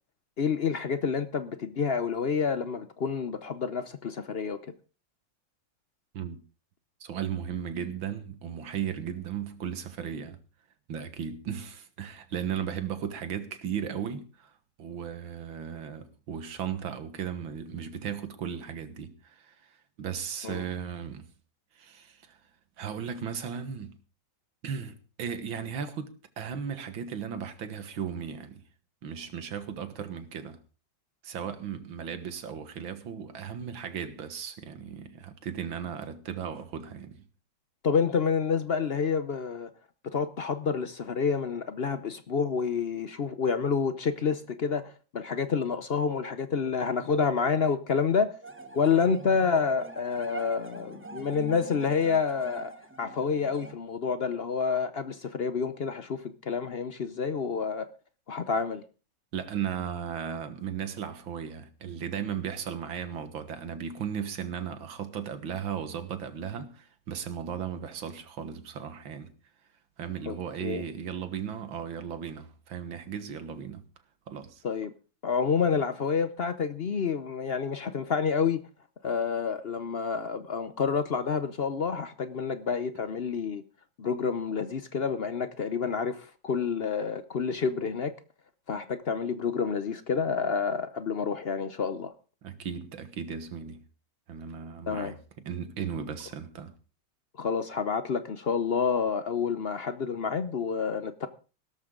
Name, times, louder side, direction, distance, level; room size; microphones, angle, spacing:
voice 1, 0.4-4.6 20.4-20.6 37.8-39.7 40.0-48.4 48.7-52.7 53.0-57.9 58.3-58.8 70.3-70.4 70.6-70.9 74.6-74.9 75.2-78.6 79.0-83.6 84.0-88.1 88.7-92.1 94.9-95.1 97.4-101.3, left 6 dB, 60° left, 0.6 m, -28 dB
voice 2, 7.0-10.4 10.9-14.5 14.8-21.3 21.8-22.4 22.8-24.0 24.6-28.6 29.0-30.6 31.2-37.2 59.3-69.3 70.0-73.8 74.3-74.6 92.4-93.8 94.3-96.7, right 8 dB, 90° right, 2.2 m, -36 dB
sound 1, 48.4-53.7, right 2 dB, 10° right, 0.8 m, -43 dB
17.0 x 13.0 x 3.8 m
omnidirectional pair, 2.1 m